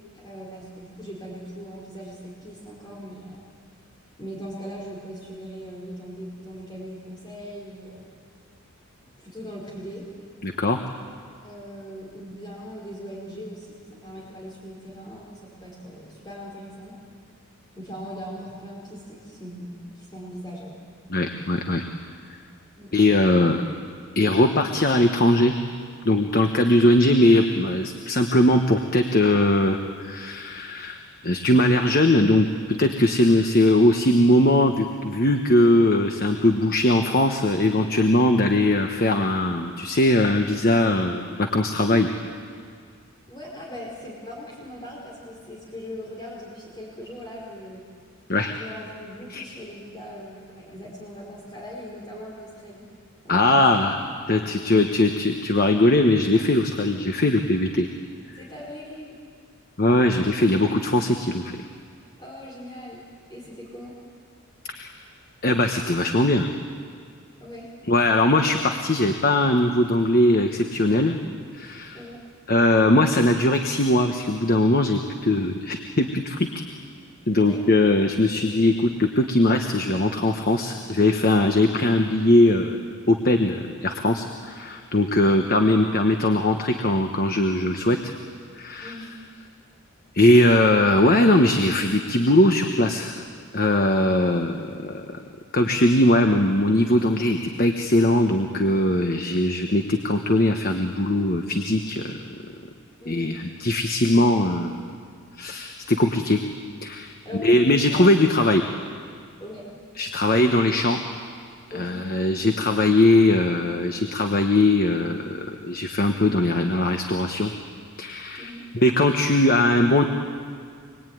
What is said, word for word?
Euh, parce que du coup, j'ai pas du tout envisagé cette piste encore. Mais, euh, mais dans ce cas-là, je postulerai euh, dans, des, dans des cabinets de conseil, euh, plutôt dans le privé. D'accord. Euh, ou bien des O N G aussi, ça permettrait d'aller sur le terrain, ça pourrait être super intéressant. Donc, clairement, il y a encore plein de pistes qui sont, qui sont envisageables. Ouais, ouais, ouais. Et, euh, et repartir à l'étranger, donc dans le cadre des O N G, mais euh, simplement pour peut-être... Euh, tu m'as l'air jeune, donc peut-être que c'est aussi le moment, vu, vu que c'est un peu bouché en France, éventuellement d'aller faire un, tu sais, un visa euh, vacances-travail. Ouais, ah bah, c'est marrant que tu m'en parles parce que c'est ce que je regarde depuis quelques jours là. Je, ouais. Je beaucoup sur les visas euh, exactement vacances-travail et notamment l'Australie. Ah, tu, tu, tu, tu, tu vas rigoler, mais je l'ai fait l'Australie, j'ai fait le P V T. Ouais, ouais, je l'ai fait. Il y a beaucoup de Français qui l'ont fait. Oh, génial. Et c'était comment? Eh ben, c'était vachement bien. Ouais. Ouais, alors moi, je suis parti, j'avais pas un niveau d'anglais exceptionnel. Ouais. Euh, moi, ça n'a duré que six mois, parce qu'au bout d'un moment, j'avais plus de, plus de fric. Donc, euh, je me suis dit, écoute, le peu qui me reste, je vais rentrer en France. J'avais fait un, j'avais pris un billet euh, Open Air France, donc euh, permet, me permettant de rentrer quand, quand je, je le souhaite. Et euh, ouais, non, mais j'ai fait des petits boulots sur place. Euh, comme je te dis, ouais, mon, mon niveau d'anglais n'était pas excellent, donc euh, je m'étais cantonné à faire des boulots physiques euh, et difficilement, euh, c'était compliqué. Mais, mais j'ai trouvé du travail. J'ai travaillé dans les champs. Euh, j'ai travaillé, euh, j'ai travaillé, euh, j'ai fait un peu dans, les, dans la restauration. Mais quand tu as un bon...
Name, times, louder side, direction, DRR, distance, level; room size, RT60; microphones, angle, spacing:
voice 1, 0.2-3.4 4.2-8.1 9.2-10.1 11.4-17.0 17.8-20.7 22.8-22.9 43.3-47.8 48.5-52.9 53.2-53.6 54.4-55.2 58.4-59.2 62.2-63.0 63.3-63.9 67.4-67.7 71.9-72.2 77.3-77.6 88.8-89.1 103.0-103.4 107.2-108.0 109.4-109.7 111.7-112.0 118.4-118.6, equal, 20° left, -4 dB, 5.4 m, -39 dB
voice 2, 10.4-10.8 21.1-21.8 22.9-23.6 24.1-25.6 26.0-31.0 31.2-32.5 32.8-42.1 48.3-48.5 49.3-49.4 53.3-54.0 54.3-57.9 59.8-61.4 64.7-64.9 65.4-66.5 67.9-71.2 71.5-72.0 72.5-76.5 77.3-82.8 83.1-88.1 88.6-88.9 90.1-93.2 93.5-95.0 95.5-102.1 103.1-104.7 105.4-106.4 106.8-108.6 110.0-111.0 111.7-117.5 118.0-120.0, left 1 dB, 45° left, 4 dB, 1.2 m, -20 dB
25.0 x 22.5 x 9.4 m, 2.1 s
head